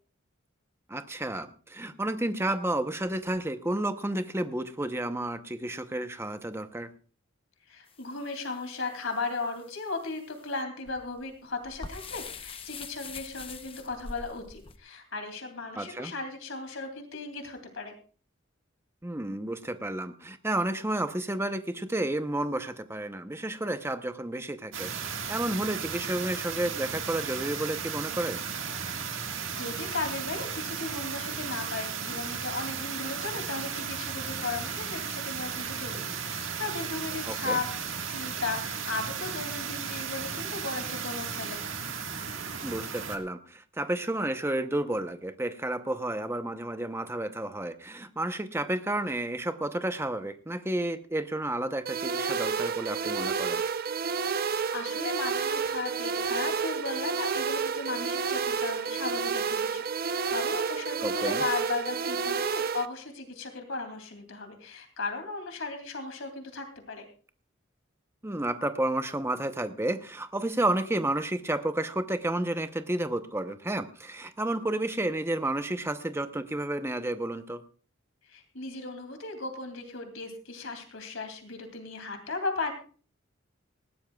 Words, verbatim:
আচ্ছা, অনেকদিন চাপ বা অবসাদে থাকলে কোন লক্ষণ দেখলে বুঝবো যে আমার চিকিৎসকের সহায়তা দরকার? ঘুমের সমস্যা, খাবারে অরুচি, অতিরিক্ত ক্লান্তি বা গভীর হতাশা থাকলে চিকিৎসকের সঙ্গে কিন্তু কথা বলা উচিত। আর এসব মানসিক আচ্ছা। ও শারীরিক সমস্যারও কিন্তু ইঙ্গিত হতে পারে। হুম, বুঝতে পারলাম। হ্যাঁ, অনেক সময় অফিসের বাইরে কিছুতে মন বসাতে পারে না, বিশেষ করে চাপ যখন বেশি থাকে। এমন হলে চিকিৎসকের সঙ্গে দেখা করা জরুরি বলে কি মনে করেন? যদি কাজের বাইরে কিছুতে মন বসাতে না পারে, নিয়মিত অনেকদিন ধরে চলে, তাহলে চিকিৎসকের যে পরামর্শ সেটা থেকে নেওয়া কিন্তু জরুরি। আর দীর্ঘমেয়াদী ওকে। চাপ, চিন্তা, আদত ও দৈনন্দিন জীবনে কিন্তু বড় একটা প্রভাব ফেলে। বুঝতে পারলাম। চাপের সময় শরীর দুর্বল লাগে, পেট খারাপও হয়, আবার মাঝে মাঝে মাথা ব্যথাও হয়। মানসিক চাপের কারণে এসব কতটা স্বাভাবিক, নাকি এর জন্য আলাদা একটা চিকিৎসা দরকার বলে আপনি মনে করেন? আসলে মানসিক খারাপ, পেট খারাপ, দুর্বলতা এগুলো কিন্তু মানসিক চাপের কারণে স্বাভাবিক একটা বিষয়। তবে উপসর্গ ওকে। বারবার বা তীব্র হলে অবশ্যই চিকিৎসকের পরামর্শ নিতে হবে, কারণ অন্য শারীরিক সমস্যাও কিন্তু থাকতে পারে। হুম, আপনার পরামর্শ মাথায় থাকবে। অফিসে অনেকেই মানসিক চাপ প্রকাশ করতে কেমন যেন একটা দ্বিধাবোধ করেন। হ্যাঁ, এমন পরিবেশে নিজের মানসিক স্বাস্থ্যের যত্ন কিভাবে নেওয়া যায় বলুন তো? নিজের অনুভূতি গোপন রেখে ও ডেস্কে শ্বাস প্রশ্বাস বিরতি নিয়ে হাঁটা বা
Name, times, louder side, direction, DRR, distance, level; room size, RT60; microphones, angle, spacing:
voice 1, 0.9-6.9 15.7-16.1 19.0-28.4 37.2-37.6 42.6-53.6 61.0-61.4 68.2-77.6, right 1 dB, 15° right, 9 dB, 0.8 m, -31 dB
voice 2, 7.7-17.9 29.1-29.2 29.5-37.7 38.1-41.6 54.7-67.0 78.2-82.7, left 3 dB, 75° left, 5 dB, 2.6 m, -36 dB
sound 1, 7.9-14.8, left 5 dB, 30° left, 0.8 m, -45 dB
sound 2, 24.7-43.2, right 6 dB, 75° right, 1.7 m, -35 dB
sound 3, 51.9-62.9, right 6 dB, 50° right, 0.7 m, -30 dB
19.5 x 16.0 x 2.3 m, 0.39 s
head